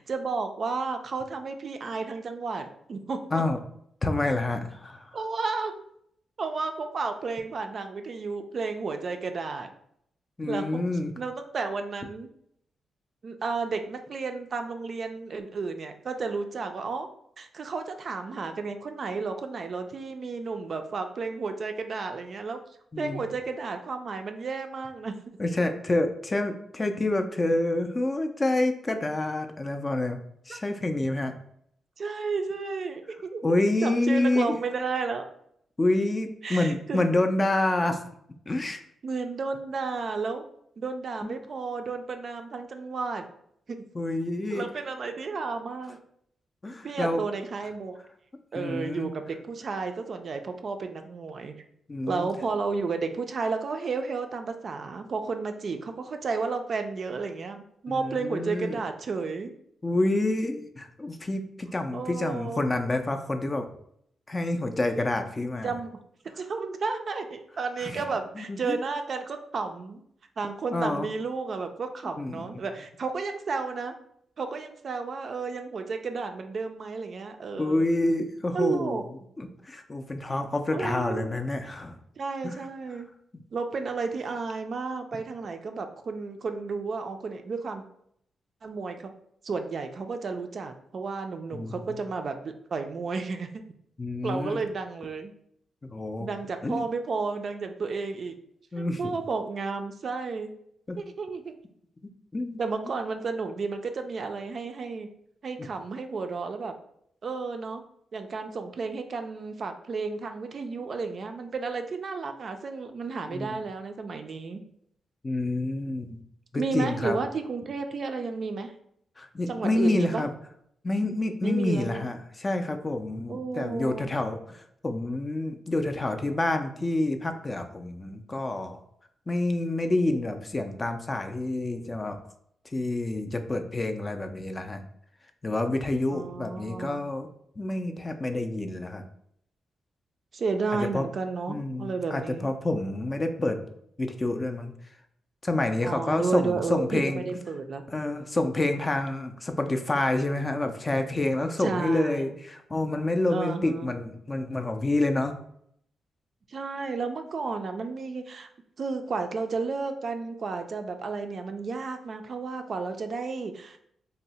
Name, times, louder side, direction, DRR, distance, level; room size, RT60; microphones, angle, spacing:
voice 1, 0.1-3.4 5.1-5.7 6.4-9.7 10.5-10.8 11.2-12.3 13.2-17.1 17.4-22.6 23.0-25.1 32.0-33.4 33.8-35.3 36.4-37.0 39.0-40.4 40.8-43.2 43.7-43.9 44.5-46.0 46.8-48.0 48.5-51.5 52.1-59.5 61.9-62.7 65.6-65.9 66.4-70.0 70.4-74.0 74.4-77.8 78.5-79.0 80.7-81.4 82.2-83.1 83.5-87.8 88.6-89.1 89.4-93.6 94.2-95.3 96.2-98.3 98.8-100.5 101.0-101.5 102.6-105.1 105.4-106.8 107.2-107.8 108.1-114.6 116.6-118.7 119.5-120.2 121.4-122.1 123.3-124.1 136.1-137.0 140.3-142.5 145.8-147.8 151.6-152.4 153.3-153.9 156.5-158.5 158.8-163.8, right 4 dB, 50° right, 6 dB, 0.3 m, -32 dB
voice 2, 4.0-5.2 10.4-11.1 22.9-23.2 25.4-30.2 30.5-31.3 33.4-34.5 35.8-38.1 38.5-38.8 41.2-41.3 43.9-44.7 46.6-47.2 48.5-49.1 51.9-52.3 57.9-58.8 59.8-63.7 64.3-65.7 67.8-68.0 68.3-68.8 70.7-71.1 72.2-72.5 77.6-79.1 79.4-81.9 82.4-82.6 91.5-92.0 94.0-94.6 95.8-96.3 96.6-96.8 98.7-99.1 100.9-101.0 102.3-102.6 113.3-113.6 115.2-116.2 116.5-117.2 119.2-120.3 120.8-128.8 129.3-132.2 132.7-134.8 135.4-137.3 137.6-139.0 140.9-141.1 141.5-143.6 144.0-144.7 145.4-147.3 147.9-155.3, left 2 dB, 25° left, 6 dB, 0.3 m, -28 dB
2.7 x 2.0 x 4.0 m, 0.71 s
cardioid pair, 100°, 0 cm